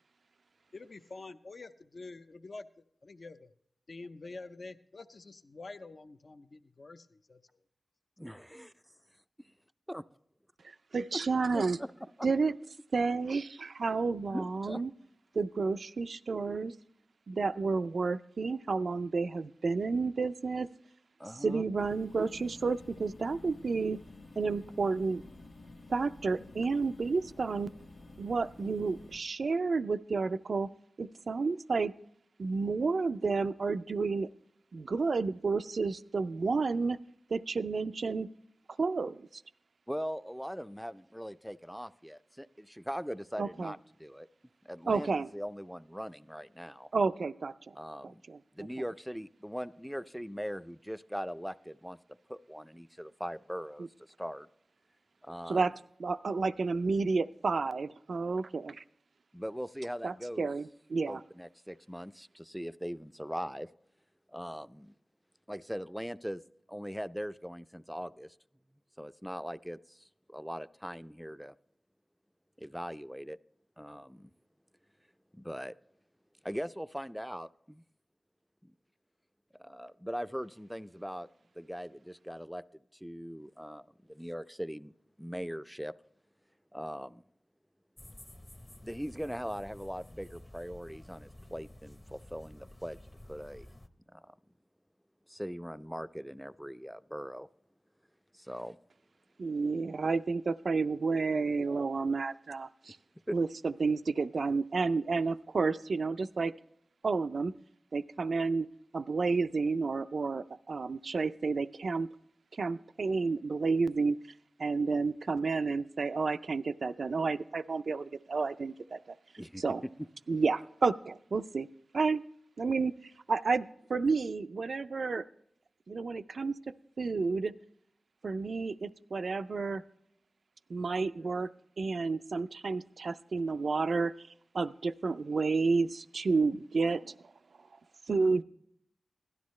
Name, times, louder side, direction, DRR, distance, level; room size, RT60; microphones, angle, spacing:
voice 1, 0.7-2.7 3.0-3.5 3.9-7.4, left 3 dB, 60° left, 9 dB, 0.6 m, -47 dB
voice 2, 8.2-8.7 9.9-10.0 11.1-11.2 11.5-11.9 12.2-12.3 14.3-14.8 21.2-21.6 28.1-28.2 39.9-44.3 44.6-46.9 47.8-48.2 48.5-52.0 52.3-54.5 55.2-55.6 59.3-60.5 61.1-63.7 64.3-64.9 65.5-66.4 66.7-68.3 69.0-71.5 72.6-73.4 73.8-74.3 75.3-75.7 76.4-77.8 78.6-78.7 79.5-81.3 81.6-84.9 85.2-85.9 86.7-87.2 88.8-93.0 93.3-93.7 94.1-94.4 95.3-97.5 98.3-98.8 103.3-103.4 119.4-119.6, equal, ahead, 14 dB, 0.4 m, -40 dB
voice 3, 10.9-11.8 12.2-12.5 12.9-14.9 15.4-16.7 17.3-20.7 21.4-24.0 24.4-25.2 25.9-27.7 28.2-30.7 31.0-31.9 32.4-34.3 34.7-37.0 37.3-38.3 38.8-39.4 43.4-43.7 44.9-45.3 46.9-47.7 48.3-48.4 55.5-55.7 56.0-58.8 60.0-61.2 99.4-103.0 103.3-106.5 107.0-107.5 107.9-108.7 108.9-112.1 112.5-114.2 114.6-119.2 119.6-119.8 120.3-121.7 121.9-122.2 122.6-125.3 125.9-126.5 127.0-127.5 128.2-129.8 130.7-131.5 131.8-134.3 134.5-137.1 138.1-138.4, right 4 dB, 75° right, 12 dB, 0.4 m, -31 dB
sound 1, 21.8-29.2, left 2 dB, 75° left, 1.2 m, -51 dB
sound 2, 88.0-93.9, left 1 dB, 25° left, 0.8 m, -52 dB
16.5 x 12.0 x 3.1 m, 0.72 s
cardioid pair, 55°, 0 cm